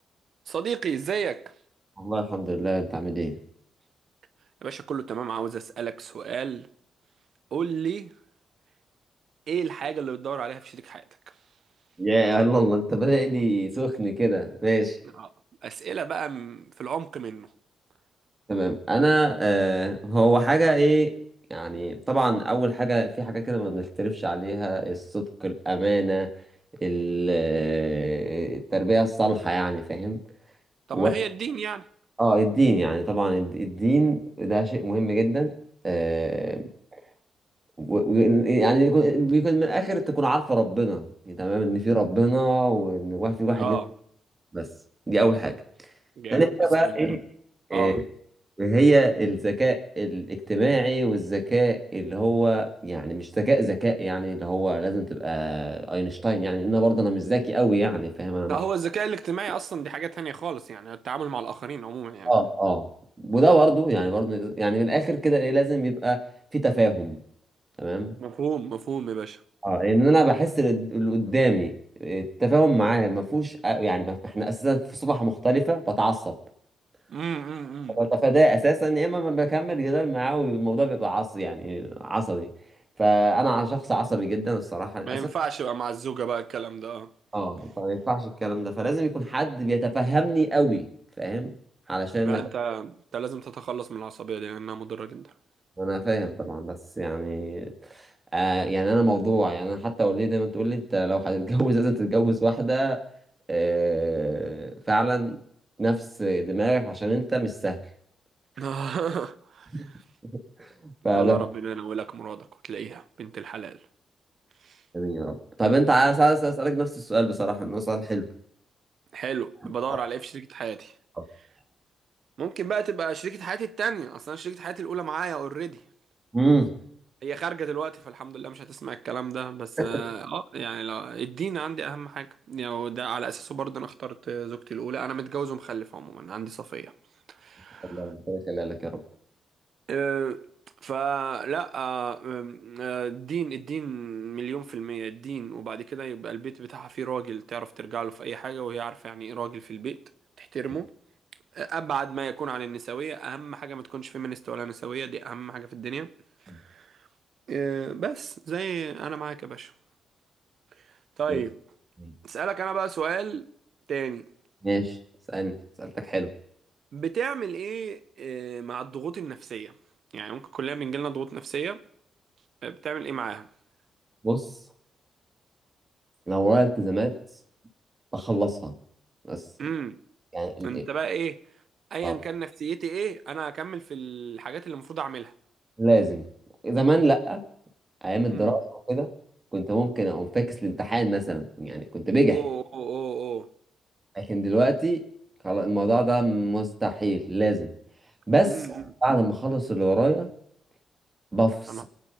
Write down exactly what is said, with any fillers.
صديقي ازيك؟ والله الحمد لله، انت عامل ايه؟ يا باشا كله تمام. عاوز اسألك سؤال. قول لي، ايه الحاجة اللي بتدور عليها في شريك حياتك؟ يا الله الله، انت بادئ سخن كده. ماشي. اه اسئلة بقى م- في العمق منه. تمام. انا آه هو حاجه ايه يعني؟ طبعا اول حاجه، في حاجه كده ما بنختلفش عليها: الصدق، الامانه، ال- آه، التربيه الصالحه، يعني فاهم. طب و... ما هي الدين يعني. اه الدين، يعني طبعا الد- الدين ده شيء مهم جدا. آه و... و... يعني بيكون بيكون من الاخر تكون عارفه ربنا، تمام، ان في ربنا، وان واحد في واحد. اه بس دي اول حاجه. تاني جامد حاجه بس بقى ال... ايه؟ اه إيه، هي الذكاء الاجتماعي، والذكاء اللي هو يعني مش ذكاء ذكاء، يعني اللي هو لازم تبقى اينشتاين، يعني انا برضه انا مش ذكي قوي، يعني فاهم، انا لا، مش. هو الذكاء الاجتماعي اصلا دي حاجة تانية خالص، يعني التعامل مع الاخرين عموما يعني. اه اه وده برضه يعني برضه يعني من الاخر كده ايه، لازم يبقى في تفاهم. تمام. مفهوم مفهوم يا باشا. اه ان انا بحس ان اللي قدامي التفاهم معاه ما فيهوش، يعني ما- احنا اساسا في صفحه مختلفه، بتعصب. امم امم فده اساسا، يا اما ما بكمل جدال معاه والموضوع بيبقى عصبي، يعني عصبي. فانا شخص عصبي جدا الصراحه، ما للاسف. ينفعش يبقى مع الزوجة بقى الكلام ده اه. اه فما ينفعش الكلام ده، فلازم يكون حد بيتفهمني قوي، فاهم، علشان لا ما. انت انت لازم تتخلص من العصبية دي لانها مضرة جدا. انا فاهم طبعا، بس يعني آه يعني انا موضوع، يعني انا حتى والدتي دايما تقول لي: انت لو هتتجوز لازم تتجوز واحده آه فعلا نفس دماغك، عشان انت مش سهل. الله فده. ربنا ينولك مرادك وتلاقيها بنت الحلال. امين يا رب. طب انت عايز عايز اسالك نفس السؤال بصراحه، انه سؤال حلو. حلو، بدور على ايه في شريكة حياتي؟ ممكن بقى تبقى شريكة حياتي التانية، اصلا شريكة حياتي الاولى معايا اوريدي. امم هي خارجة دلوقتي فالحمد لله مش هتسمع الكلام ده، بس اه آه، يعني لو الدين عندي اهم حاجة يعني، ده على اساسه برضه انا اخترت زوجتي الاولى. انا متجوز ومخلف عموما، عندي صفية. الله ربنا يخليها لك يا رب. آه، فلا آه، آه، الدين الدين مليون في المية الدين، وبعد كده يبقى البيت بتاعها فيه راجل تعرف ترجع له في أي حاجة، وهي عارفة يعني إيه راجل في البيت، تحترمه. آه، أبعد ما يكون عن النسوية، أهم حاجة ما تكونش فيمينست ولا نسوية، دي أهم حاجة في الدنيا. آه، بس زي أنا معاك يا باشا. طيب أسألك أنا بقى سؤال تاني. ماشي، اسالني، سالتك حلو. بتعمل إيه آه، مع الضغوط النفسية؟ يعني ممكن كلنا بنجيلنا ضغوط نفسية، آه، بتعمل إيه معاها؟ بص، لو ورايا التزامات بخلصها بس. امم يعني انت ال- بقى ايه؟ ايا اه كان نفسيتي ايه، انا هكمل في الحاجات اللي المفروض اعملها. لازم. زمان لا، ايام امم الدراسه وكده كنت ممكن اقوم فاكس الامتحان مثلا، يعني كنت بجح. اوه اوه اوه اوه. لكن دلوقتي خلاص الموضوع ده مستحيل، لازم. بس امم بعد ما اخلص اللي ورايا بفصل. انا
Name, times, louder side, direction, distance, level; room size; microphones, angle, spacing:
voice 1, 0.5-1.5 4.6-6.7 7.5-8.1 9.5-11.1 15.2-15.3 15.6-17.5 30.9-31.9 43.6-43.9 46.2-46.4 46.8-46.9 47.7-48.0 58.5-62.3 68.2-69.4 77.1-78.0 85.1-87.1 92.2-95.3 108.6-110.0 111.2-113.8 114.6-114.8 119.1-120.9 122.4-125.8 127.2-136.9 137.4-138.1 139.9-140.5 140.8-150.0 150.4-150.9 151.5-156.1 156.5-157.0 157.5-159.7 161.2-161.6 162.2-163.5 163.9-164.3 166.9-169.7 170.1-171.8 172.6-173.5 179.6-180.0 180.6-181.4 181.9-185.3 188.3-188.5 192.2-193.5 198.4-198.8 201.7-201.8, right 7 dB, 65° right, 0.8 m, -32 dB
voice 2, 2.0-3.4 12.0-15.0 18.5-21.1 21.5-26.3 26.8-30.2 30.9-31.1 32.2-35.5 35.8-36.6 37.8-43.8 44.5-44.7 45.1-45.5 46.3-47.2 47.7-47.9 48.6-58.6 62.2-62.8 63.2-66.2 66.5-67.2 67.8-68.1 69.6-71.7 72.0-76.3 77.9-82.5 83.0-85.2 87.3-90.9 91.2-91.5 91.9-92.4 95.8-97.7 98.3-103.0 103.5-105.4 105.8-107.8 109.7-109.9 110.6-111.4 114.9-118.3 126.3-126.7 137.9-139.0 161.3-161.4 162.0-162.1 164.6-165.0 165.3-166.3 174.2-174.4 176.3-177.1 178.1-178.8 179.3-179.4 180.3-180.8 182.0-182.1 185.8-186.2 186.6-187.4 188.0-188.6 188.9-189.1 189.5-192.4 194.1-195.0 195.4-197.7 198.3-200.3 201.3-201.8, right 2 dB, 30° right, 2.7 m, -24 dB
23.5 x 9.3 x 5.5 m
hypercardioid pair, 45°, 0 cm